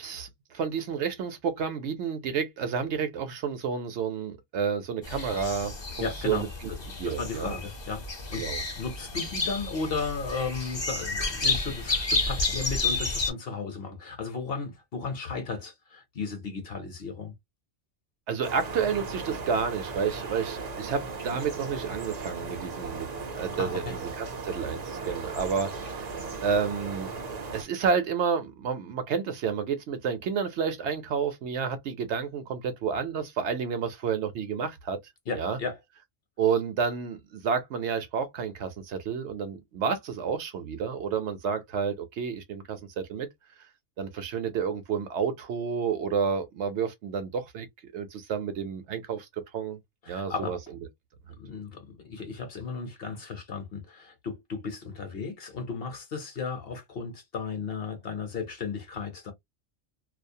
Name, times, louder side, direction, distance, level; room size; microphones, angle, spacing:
voice 1, 0.0-6.7 7.0-7.6 8.4-8.6 18.3-23.1 23.3-26.2 26.4-27.1 27.5-35.0 35.3-35.6 36.4-43.3 44.0-47.7 47.9-49.3 49.5-49.8 50.1-50.6, right 6 dB, 65° right, 0.9 m, -30 dB
sound 1, 5.0-13.3, left 3 dB, 30° left, 0.6 m, -31 dB
voice 2, 6.0-6.5 7.0-8.5 8.8-17.3 23.5-23.9 35.3-35.8 50.0-50.5 51.4-59.3, left 4 dB, 55° left, 0.9 m, -35 dB
sound 2, 18.4-27.6, right 4 dB, 45° right, 0.6 m, -37 dB
2.4 x 2.0 x 2.6 m
omnidirectional pair, 1.3 m